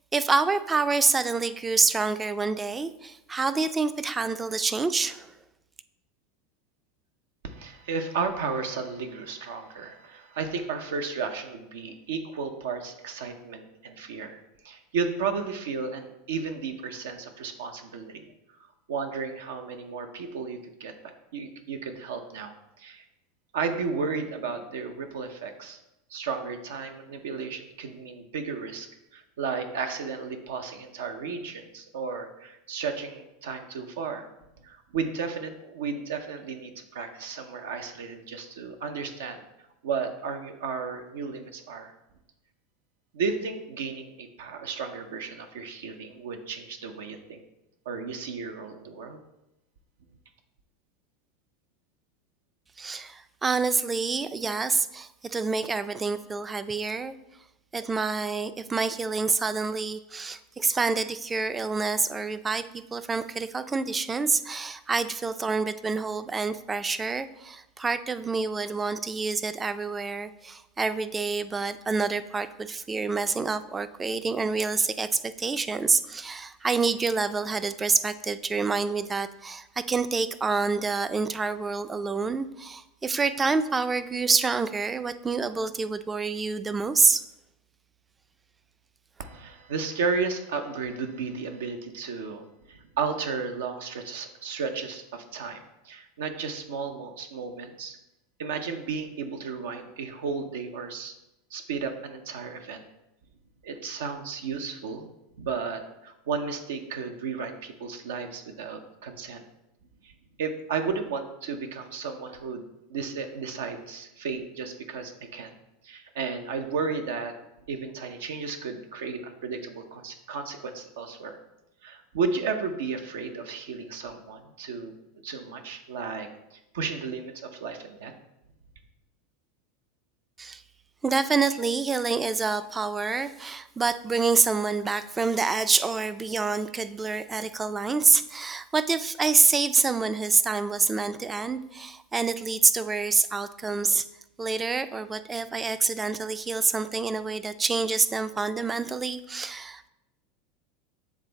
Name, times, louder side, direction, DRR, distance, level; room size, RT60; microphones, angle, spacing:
voice 1, 0.1-5.3 52.8-57.1 57.7-87.2 130.4-130.6 131.0-144.1 144.4-149.9, right 4 dB, 20° right, 12 dB, 0.3 m, -27 dB
voice 2, 7.4-18.3 18.9-23.0 23.5-25.8 26.1-28.9 29.1-34.3 34.6-39.4 39.8-41.9 43.1-47.4 47.9-49.2 89.2-98.0 98.4-101.1 101.5-102.8 103.6-105.1 105.4-109.4 110.0-110.1 110.4-112.6 112.9-115.5 115.8-117.3 117.7-121.4 121.8-124.9 125.2-128.1, right 5 dB, 85° right, 6 dB, 0.6 m, -33 dB
7.3 x 3.4 x 4.0 m, 0.91 s
supercardioid pair, 110°, 0 cm